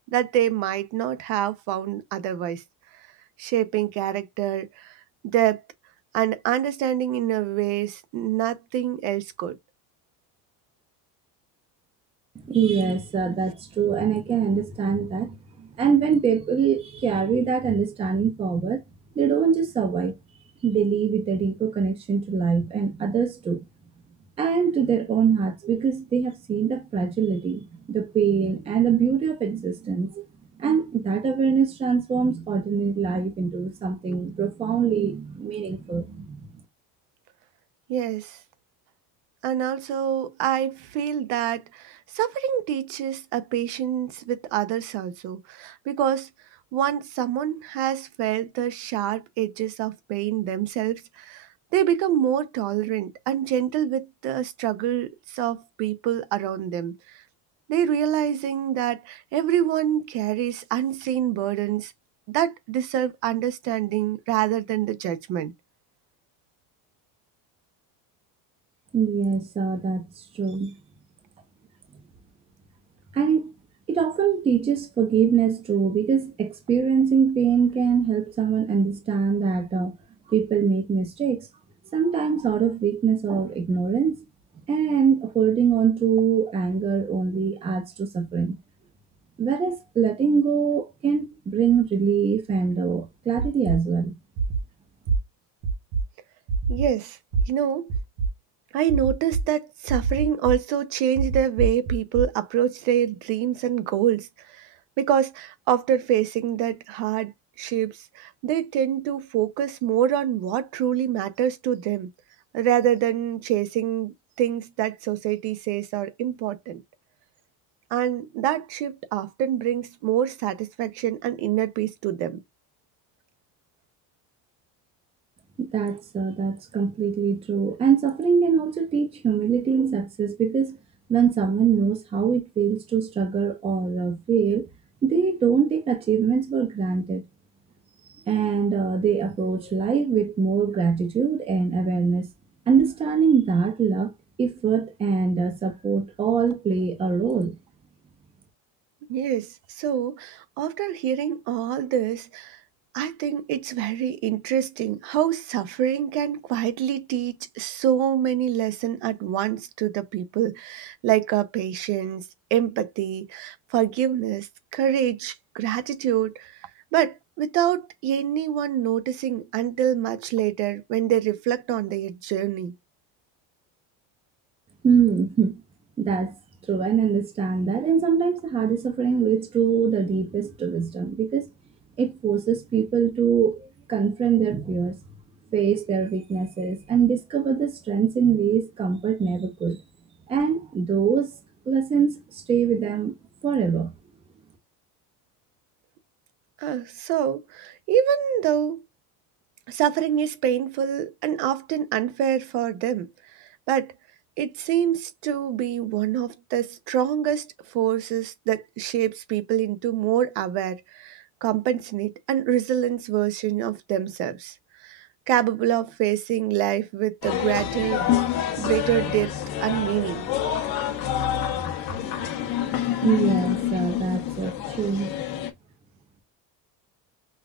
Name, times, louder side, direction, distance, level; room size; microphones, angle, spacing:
voice 1, 0.1-2.6 3.4-4.9 5.3-5.6 6.1-9.6 37.9-38.4 39.4-46.3 46.7-57.0 57.7-61.9 62.3-65.5 96.7-97.2 97.5-97.9 98.7-104.7 105.0-107.3 107.6-112.1 112.5-116.8 117.9-122.4 149.1-152.6 152.9-166.6 166.9-172.7 196.6-198.8 199.7-203.1 203.4-203.9 204.4-214.5 214.8-218.1 218.6-219.3 219.6-220.3, right 11 dB, 80° right, 0.7 m, -25 dB
voice 2, 12.4-18.8 19.2-20.2 20.6-23.6 24.4-30.3 30.6-36.5 68.9-70.1 70.4-70.8 73.1-73.5 73.9-79.9 80.3-81.5 81.9-84.3 84.7-88.6 89.4-94.2 125.6-130.8 131.1-134.7 135.0-137.2 138.3-142.3 142.7-144.1 144.4-147.6 174.8-175.6 176.0-176.3 176.7-181.5 182.0-185.0 185.5-189.8 190.3-191.3 191.7-193.1 193.4-193.9 223.0-225.1, right 6 dB, 15° right, 0.4 m, -23 dB
sound 1, 93.4-93.8 94.4-94.6 95.1-95.2 95.6-96.0 96.5-96.9 97.3-97.4 97.9-98.3 98.9-99.4 99.9-100.5 101.2-102.2, right 5 dB, 50° right, 1.0 m, -24 dB
sound 2, 217.2-225.5, left 10 dB, 60° left, 1.1 m, -27 dB
5.6 x 2.3 x 2.3 m
cardioid pair, 180°, 39 cm